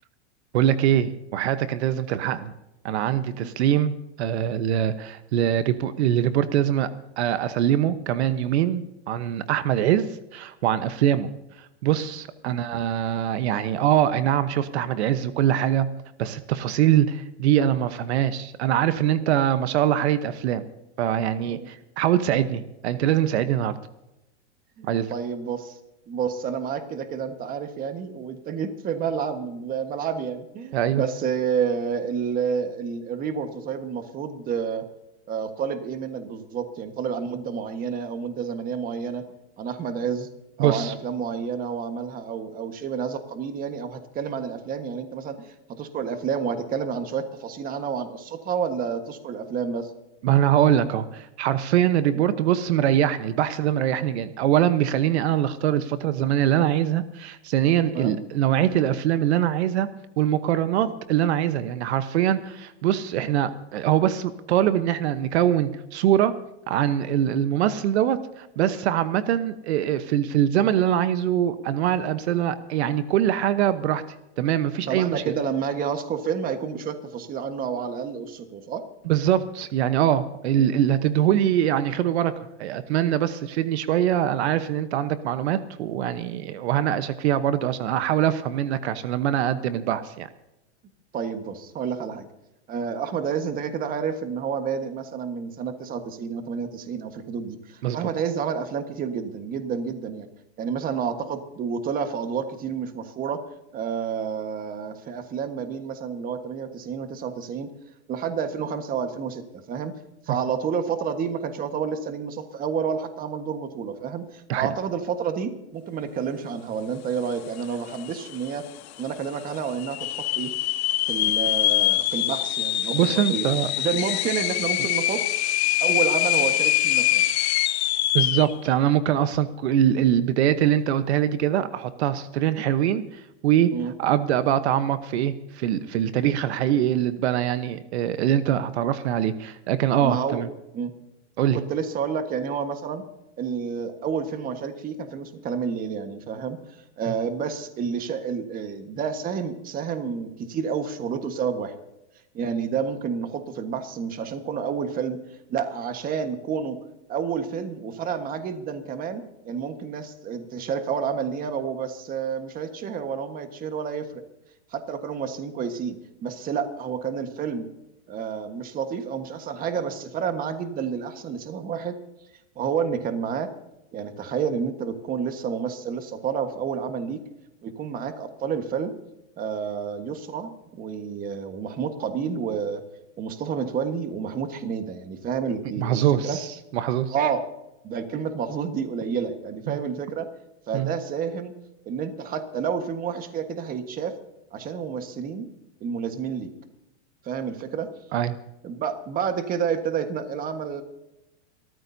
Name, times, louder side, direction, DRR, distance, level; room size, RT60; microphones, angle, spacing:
voice 1, 0.5-2.5 2.8-6.9 7.2-11.3 11.6-15.9 16.2-20.6 21.0-23.7 24.9-25.1 30.7-31.0 40.6-40.9 50.2-59.9 60.2-66.3 66.7-74.0 74.4-75.4 79.0-90.3 97.8-98.0 114.5-114.7 122.9-123.7 128.1-133.7 134.0-140.5 141.4-141.6 185.8-186.5 186.7-187.1 189.7-189.8 190.7-190.9 198.1-198.4, right 11 dB, 65° right, 11 dB, 1.1 m, -23 dB
voice 2, 24.8-25.8 26.1-34.8 35.3-39.3 39.6-40.3 40.6-49.9 52.1-52.2 57.9-58.2 74.9-78.8 80.6-80.7 91.1-92.3 92.7-100.3 100.6-103.4 103.7-107.7 108.1-109.9 110.3-118.6 119.0-120.5 121.1-123.0 123.3-123.4 123.8-125.2 125.8-127.2 133.7-133.9 140.0-140.4 140.7-140.9 141.5-143.0 143.4-146.6 147.0-151.7 152.3-155.2 155.5-156.8 157.1-164.2 164.7-167.7 168.1-172.0 172.5-173.5 173.9-177.2 177.6-178.9 179.4-182.8 183.2-186.4 187.1-187.4 187.8-190.3 190.7-191.5 191.8-194.1 194.5-195.5 195.8-196.5 197.2-197.9 198.6-200.8, right 7 dB, 25° right, 8 dB, 1.5 m, -29 dB
sound 1, 117.6-117.7 117.9-118.5 119.0-119.1 119.8-128.5, left 14 dB, 65° left, 1.4 m, -24 dB
26.5 x 14.0 x 2.8 m, 0.92 s
supercardioid pair, 145°, 35 cm